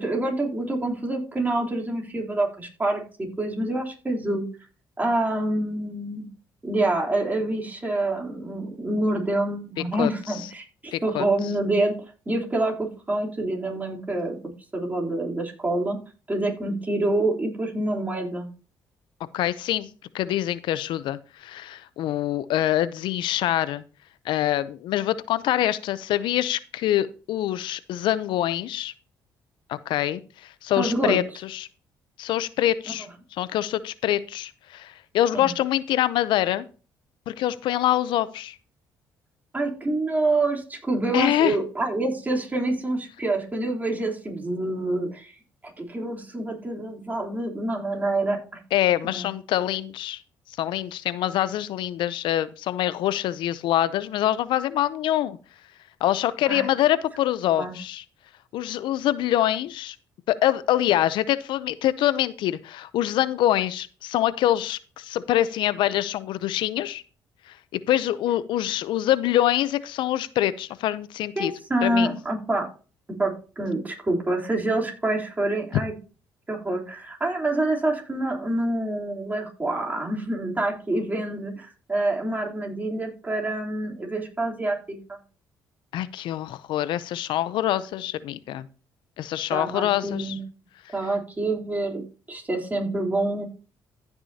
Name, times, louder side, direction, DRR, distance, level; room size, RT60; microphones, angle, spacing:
voice 1, 0.0-4.4 5.0-6.2 6.6-11.9 12.2-14.4 14.7-16.0 16.3-18.5 30.8-31.2 35.3-35.5 39.5-45.3 45.8-48.6 49.0-49.3 56.4-56.7 57.6-57.7 71.4-72.7 73.1-75.9 76.5-85.0 89.5-90.4 90.9-92.0 92.3-93.5, right 2 dB, 20° right, -1 dB, 3.3 m, -27 dB
voice 2, 10.0-10.4 10.9-11.3 19.3-19.9 20.1-23.8 24.3-28.9 29.7-31.7 32.2-33.1 33.4-36.7 37.3-38.6 41.1-41.6 48.7-50.2 50.6-55.4 56.0-58.0 58.5-60.0 60.3-67.0 67.7-71.5 71.8-72.1 85.9-88.7 89.2-90.4, left 13 dB, 75° left, 16 dB, 0.5 m, -25 dB
15.0 x 6.1 x 2.8 m, 0.36 s
supercardioid pair, 70°, 8 cm